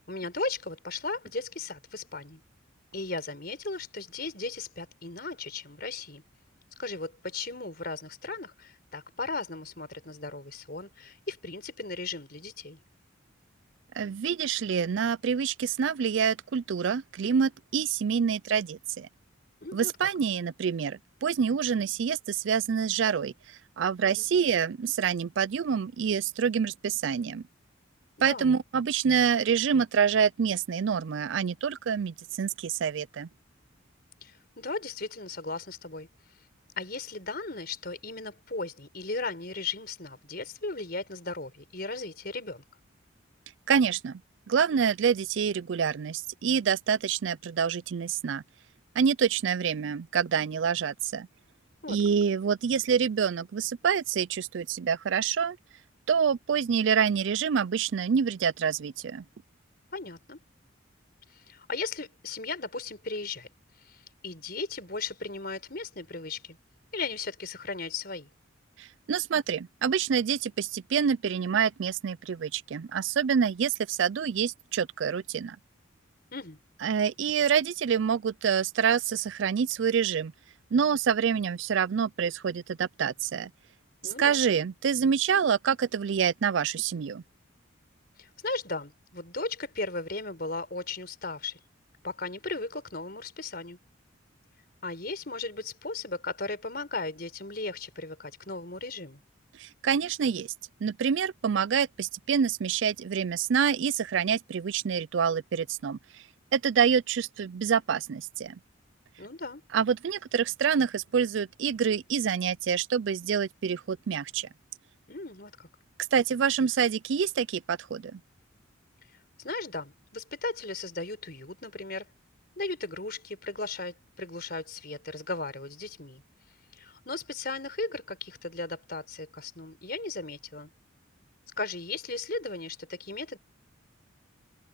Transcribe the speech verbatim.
У меня дочка вот пошла в детский сад в Испании, и я заметила, что здесь дети спят иначе, чем в России. Скажи, вот почему в разных странах так по-разному смотрят на здоровый сон и, в принципе, на режим для детей? Э, Видишь ли, на привычки сна влияют культура, климат и семейные традиции. М, В Вот как. Испании, например, поздние ужины и сиесты связаны с жарой, а в Мгм. России с ранним подъемом и строгим расписанием. Да. Поэтому обычно режим отражает местные нормы, а не только медицинские советы. Да, действительно, согласна с тобой. А есть ли данные, что именно поздний или ранний режим сна в детстве влияет на здоровье и развитие ребенка? Конечно, главное для детей регулярность и достаточная продолжительность сна, а не точное время, когда они ложатся. Вот как. И вот если ребенок высыпается и чувствует себя хорошо, то поздний или ранний режим обычно не вредят развитию. Понятно. А если семья, допустим, переезжает, и дети больше принимают местные привычки, или они все-таки сохраняют свои? Но смотри, обычно дети постепенно перенимают местные привычки, особенно если в саду есть четкая рутина. Мгм. Э, И родители могут э, стараться сохранить свой режим, но со временем все равно происходит адаптация. Ну да. Скажи, ты замечала, как это влияет на вашу семью? Знаешь, да, вот дочка первое время была очень уставшей, пока не привыкла к новому расписанию. А есть, может быть, способы, которые помогают детям легче привыкать к новому режиму? Конечно, есть. Например, помогает постепенно смещать время сна и сохранять привычные ритуалы перед сном. Это дает чувство безопасности. Ну да. А вот в некоторых странах используют игры и занятия, чтобы сделать переход мягче. М, вот как. Кстати, в вашем садике есть такие подходы? Знаешь, да, воспитатели создают уют, например, дают игрушки, приглашают, приглушают свет и разговаривают с детьми. Но специальных игр каких-то для адаптации ко сну я не заметила. Скажи, есть ли исследования, что такие методы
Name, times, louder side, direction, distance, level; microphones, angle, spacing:
voice 1, 0.1-2.4 2.9-6.2 6.8-12.8 19.6-20.1 24.0-24.3 28.2-28.6 34.2-36.1 36.8-42.6 51.8-52.0 59.9-60.4 61.3-63.5 63.8-66.6 66.9-68.3 76.3-76.6 84.0-84.4 88.2-91.6 92.0-93.8 94.8-99.2 109.2-109.6 115.1-115.7 119.4-122.1 122.6-126.2 126.7-130.7 131.6-133.4, left 3 dB, 50° left, 4.8 m, -36 dB
voice 2, 13.9-19.1 19.7-23.3 23.8-27.4 28.2-33.3 43.7-44.2 44.5-48.4 49.0-51.3 51.9-55.6 56.1-59.2 68.8-75.6 76.8-80.3 80.7-83.5 84.0-87.2 99.6-100.5 100.8-106.2 106.5-108.6 109.7-114.5 116.1-118.2, right 7 dB, 65° right, 0.4 m, -27 dB
head